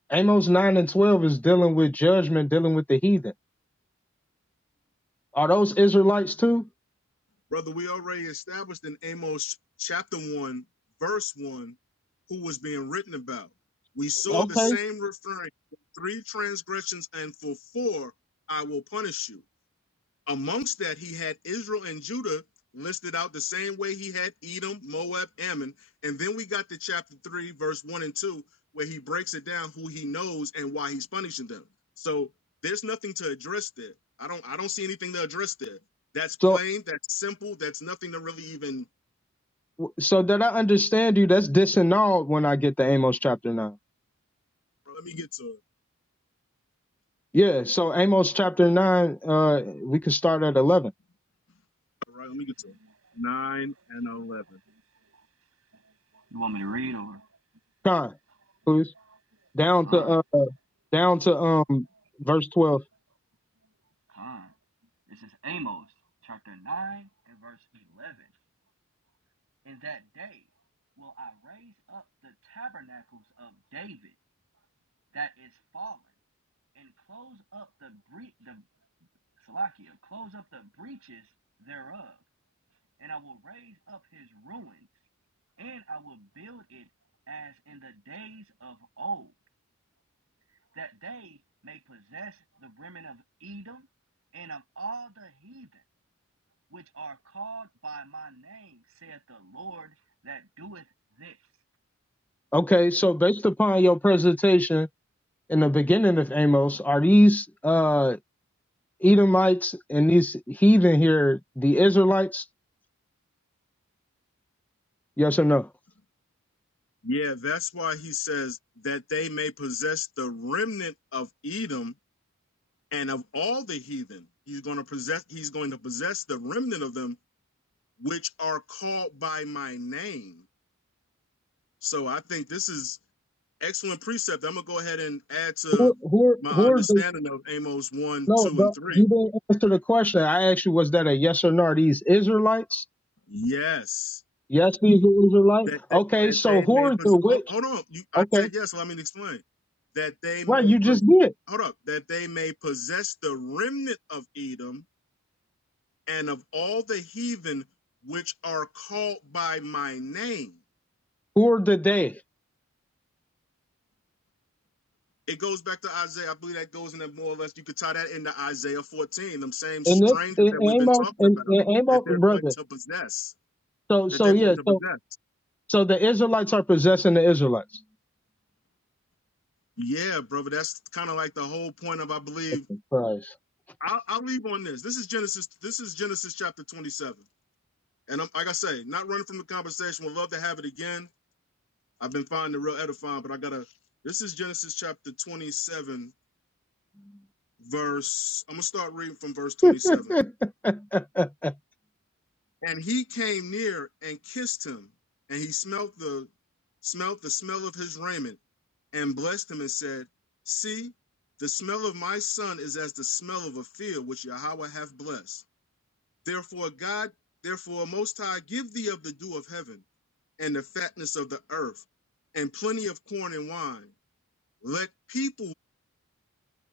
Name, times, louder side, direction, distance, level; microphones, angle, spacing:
voice 1, 0.1-3.3 5.3-6.7 14.3-14.8 36.4-36.6 39.8-43.7 47.3-50.9 57.8-58.1 58.7-58.9 59.5-60.5 60.9-61.9 62.2-62.8 102.5-104.9 105.5-108.2 109.0-112.4 115.2-115.7 135.8-137.0 138.3-142.8 144.5-147.4 148.1-148.5 150.5-151.3 161.4-162.2 169.9-172.5 173.9-174.8 175.7-177.6 182.9-183.3 199.6-201.5, left 1 dB, 5° left, 0.7 m, -21 dB
voice 2, 7.5-10.6 11.0-11.8 12.3-13.5 14.0-15.5 15.9-18.1 18.5-19.4 20.3-22.4 22.7-25.7 26.0-28.4 28.7-31.6 32.0-32.3 32.6-33.9 34.2-35.8 36.1-38.9 44.9-45.6 52.1-52.8 53.2-54.6 117.0-118.6 118.8-121.9 122.9-127.2 128.0-130.4 131.8-133.0 133.6-135.9 136.4-139.0 143.3-144.2 145.7-149.4 150.0-151.0 151.5-154.8 156.1-157.7 158.0-160.6 165.3-171.6 171.9-173.3 174.1-175.0 179.8-182.7 183.8-187.2 188.1-191.1 192.0-193.7 194.0-196.1 197.6-200.0 202.6-204.9 205.3-206.3 206.8-208.4 208.9-210.1 210.5-210.9 211.4-215.4 216.3-217.1 217.4-219.8 220.4-221.8 222.3-223.9 224.6-225.5, left 4 dB, 65° left, 1.8 m, -31 dB
voice 3, 52.7-53.2 53.5-53.6 54.1-55.3 55.7-57.4 57.8-57.9 59.0-60.2 63.6-63.8 64.1-64.6 65.1-65.9 66.2-68.3 69.6-70.4 71.0-74.1 75.1-76.0 76.7-78.6 79.4-81.3 81.6-82.2 83.0-84.9 85.6-86.9 87.3-89.3 90.7-93.9 94.3-95.8 96.7-99.9 100.2-100.9 101.2-101.4, right 3 dB, 75° right, 7.8 m, -40 dB
head